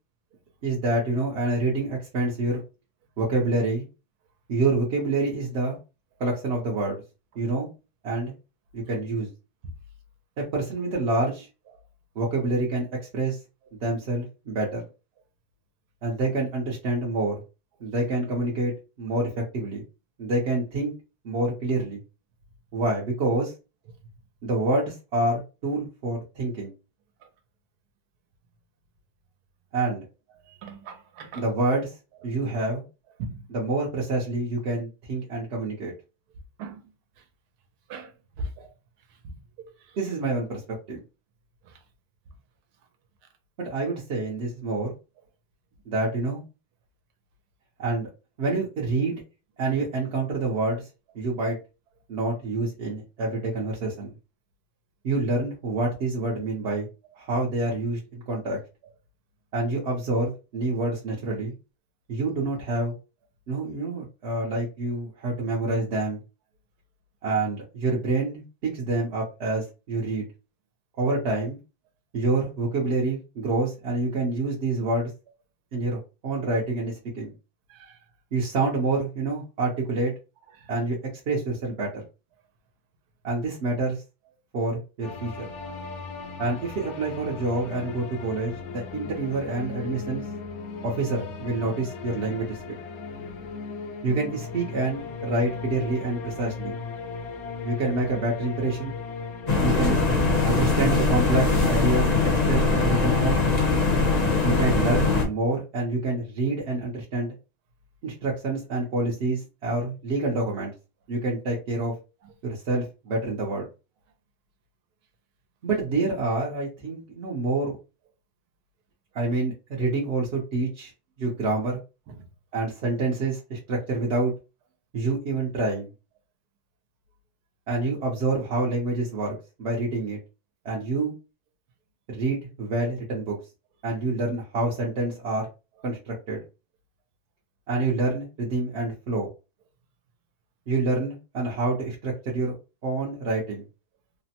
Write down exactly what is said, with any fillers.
is that, you know, and reading expands your vocabulary. Your vocabulary is the collection of the words, you know, and you can use. A person with a large vocabulary can express themselves better, and they can understand more, they can communicate more effectively, they can think more clearly. Why? Because the words are tool for thinking, and the words you have, the more precisely you can think and communicate. This is my own perspective. But I would say in this more that, you know, and when you read and you encounter the words you might not use in everyday conversation, you learn what these words mean by how they are used in context, and you absorb new words naturally. You do not have no, you know, uh, like you have to memorize them, and your brain picks them up as you read. Over time, your vocabulary grows, and you can use these words in your own writing and speaking. You sound more, you know, articulate, and you express yourself better. And this matters for your future. And if you apply for a job and go to college, the interviewer and admissions officer will notice your language skill. You can speak and write clearly and precisely. You can make a better impression. You can understand the complex ideas and express them in confidence. You can learn more, and you can read and understand instructions and policies or legal documents. You can take care of yourself better in the world. But there are, I think, you know, more. I mean, reading also teach you grammar and sentences structure without you even trying, and you observe how languages works by reading it, and you read well written books, and you learn how sentences are constructed, and you learn rhythm and flow. You learn and how to structure your own writing,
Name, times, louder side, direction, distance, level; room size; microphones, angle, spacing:
voice 1, 0.6-2.6 3.2-3.9 4.5-5.8 6.2-7.0 7.4-7.7 8.0-8.3 8.7-9.3 10.4-11.5 12.2-12.9 13.1-13.4 13.8-14.8 16.0-17.4 17.8-18.7 19.0-19.8 20.2-20.9 21.2-22.0 22.7-23.5 24.4-26.7 29.7-30.0 31.3-32.0 32.2-32.8 33.5-35.9 40.0-40.6 40.9-41.0 43.6-44.9 45.9-46.4 47.8-48.1 48.4-49.2 49.6-50.9 51.1-51.6 52.1-54.1 55.0-56.9 57.1-58.6 59.5-61.5 62.1-62.9 63.5-66.2 67.2-70.3 71.0-71.6 72.1-75.1 75.7-77.3 78.3-80.1 80.7-81.0 81.3-81.9 83.2-84.0 84.5-85.5 86.4-90.2 90.8-92.8 94.0-96.7 97.6-99.0 99.6-100.1 100.4-103.5 104.4-107.3 108.0-110.7 111.1-111.9 112.4-113.7 115.6-117.7 119.1-120.9 121.2-121.8 122.5-124.3 124.9-125.9 127.7-130.2 130.6-131.1 132.1-133.4 133.8-135.5 135.8-136.4 137.7-139.3 140.7-142.5 142.8-143.6, right 2 dB, 55° right, 0.8 m, -27 dB
voice 2, 30.6-31.4 33.2-33.4 36.6-36.8 37.9-38.1 38.4-38.7 39.2-39.3 77.7-78.0 80.6-80.7 122.1-122.2, right 2 dB, 90° right, 1.1 m, -37 dB
sound 1, 85.0-102.7, left 4 dB, 75° left, 1.1 m, -37 dB
sound 2, 99.5-105.2, left 3 dB, 40° left, 0.6 m, -22 dB
3.2 x 2.1 x 2.7 m
omnidirectional pair, 1.6 m